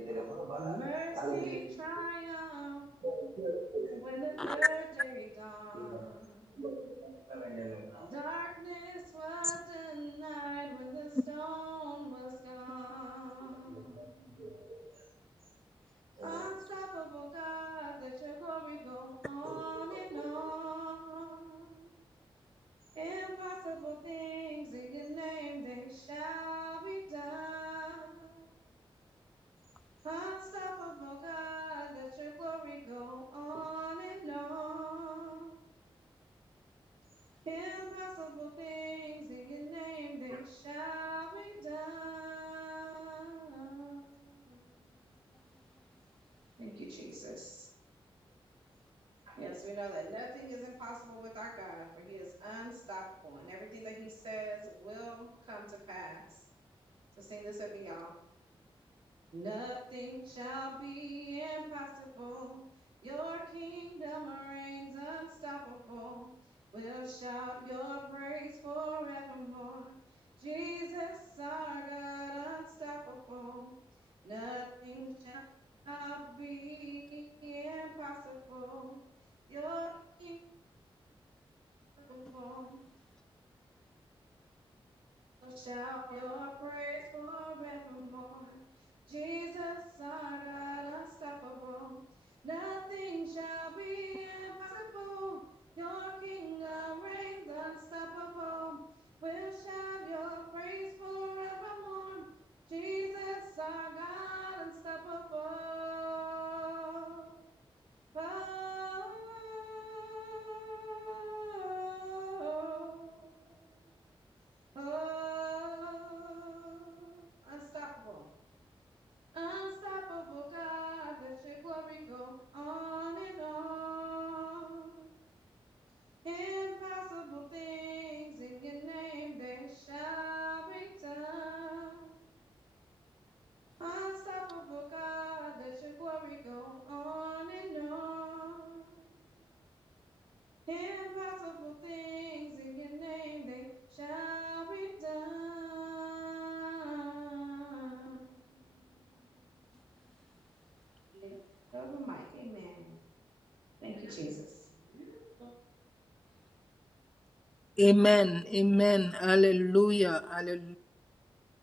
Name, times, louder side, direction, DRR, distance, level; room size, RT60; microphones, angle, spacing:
voice 1, 0.0-0.8 1.1-1.7 3.0-4.1 4.5-4.6 5.7-6.0 6.5-8.1 13.6-14.1 14.4-15.0 16.2-16.5 19.4-20.4 25.0-25.1 40.3-40.4 49.3-49.4, right 2 dB, 85° right, -2 dB, 1.8 m, -41 dB
voice 2, 0.6-2.9 4.0-6.7 8.0-14.5 16.2-21.9 22.9-28.5 30.0-35.7 37.5-45.0 46.6-47.7 49.4-56.4 57.2-58.1 59.3-62.6 63.0-66.3 66.7-70.0 70.4-73.8 74.2-75.4 75.9-79.0 79.5-79.9 80.2-80.4 82.0-82.9 85.4-95.4 95.8-98.8 99.2-102.2 102.7-107.5 108.1-113.8 114.7-118.3 119.3-125.1 126.2-132.1 133.8-139.1 140.7-149.4 151.1-151.4 151.7-153.0 153.8-155.5, right 2 dB, 70° right, -3 dB, 2.4 m, -42 dB
voice 3, 157.8-160.8, left 1 dB, 5° left, 12 dB, 0.4 m, -25 dB
13.0 x 5.3 x 4.8 m, 0.76 s
wide cardioid pair, 125°, 10 cm